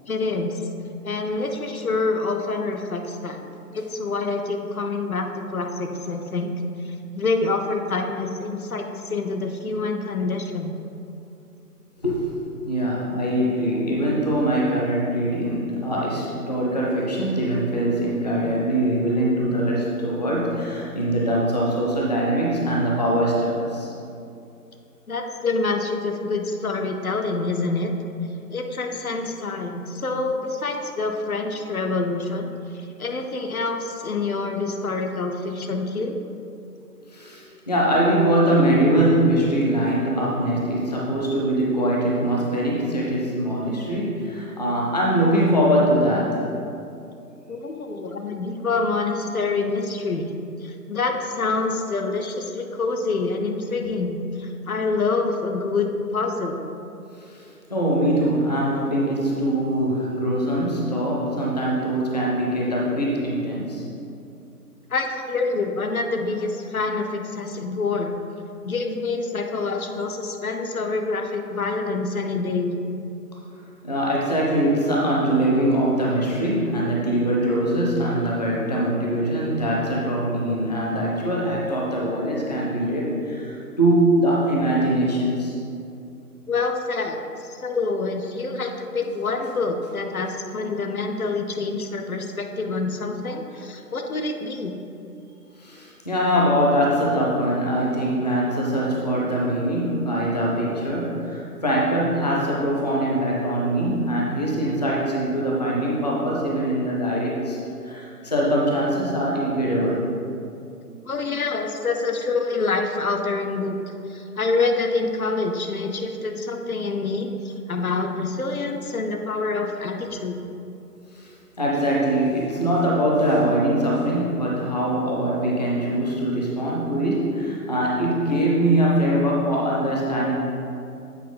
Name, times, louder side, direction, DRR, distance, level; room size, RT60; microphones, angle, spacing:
voice 1, 0.1-0.6 1.0-3.4 3.7-6.5 6.8-10.7 25.1-27.9 28.5-36.1 47.5-50.2 50.6-56.6 64.9-68.1 68.6-72.8 86.5-94.7 111.1-113.8 114.1-120.4, left 3 dB, 65° left, 4 dB, 0.7 m, -26 dB
voice 2, 12.6-23.9 37.1-46.4 57.1-63.8 73.8-85.6 95.6-110.0 121.1-130.3, right 1 dB, 25° left, -4 dB, 0.6 m, -22 dB
8.3 x 4.2 x 4.1 m, 2.6 s
figure-of-eight pair, 145°, 47 cm